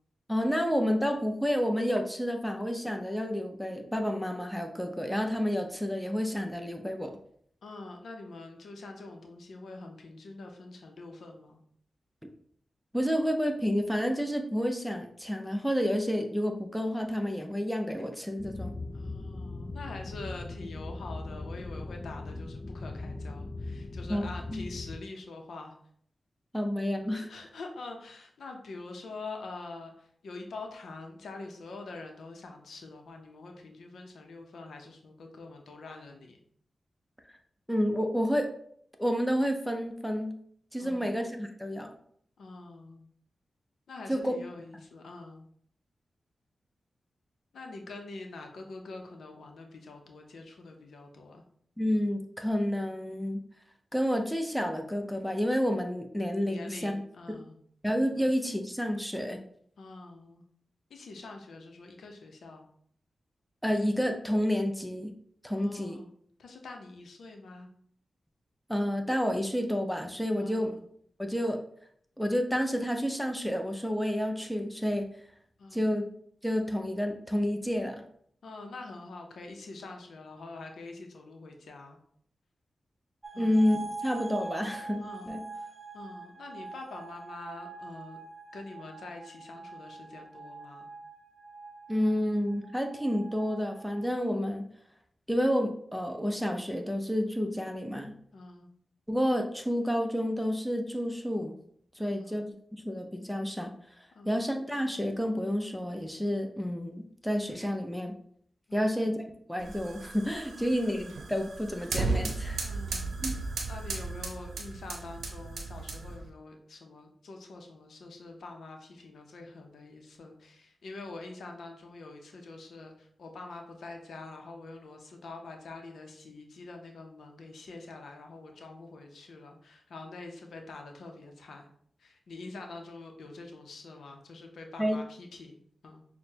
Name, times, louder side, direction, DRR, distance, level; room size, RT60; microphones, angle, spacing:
voice 1, 0.3-7.1 12.9-18.7 24.1-24.6 26.5-27.3 37.7-38.5 39.0-40.3 40.7-41.9 44.1-44.4 51.8-53.4 53.9-56.9 57.3-57.4 57.8-59.4 63.6-65.1 65.4-66.0 68.7-70.7 71.2-71.6 72.2-75.1 75.7-76.1 76.4-78.0 83.4-85.4 91.9-94.7 95.3-98.1 99.1-101.6 102.0-102.5 102.9-103.7 104.2-108.1 108.7-112.7 113.2-113.4 134.8-135.0, equal, ahead, 4 dB, 0.6 m, -30 dB
voice 2, 7.6-11.6 18.9-25.8 27.1-36.4 40.8-41.2 42.4-43.1 43.9-45.5 47.5-51.4 56.5-57.6 58.2-58.3 59.8-60.4 60.9-62.7 65.6-66.1 66.4-67.7 70.4-70.8 75.6-75.9 78.4-82.0 83.3-83.6 85.0-88.2 88.5-90.9 98.3-98.7 102.0-102.4 104.1-104.4 108.7-109.1 110.5-110.7 112.6-113.2 113.7-131.7 132.0-136.0, left 3 dB, 85° left, 3 dB, 0.6 m, -45 dB
sound 1, 18.4-25.0, left 2 dB, 45° left, 0.4 m, -39 dB
sound 2, 83.2-94.3, right 3 dB, 40° right, 0.4 m, -44 dB
sound 3, 109.6-116.3, right 3 dB, 90° right, 0.7 m, -35 dB
6.3 x 2.1 x 2.8 m, 0.64 s
cardioid pair, 60°, 0 cm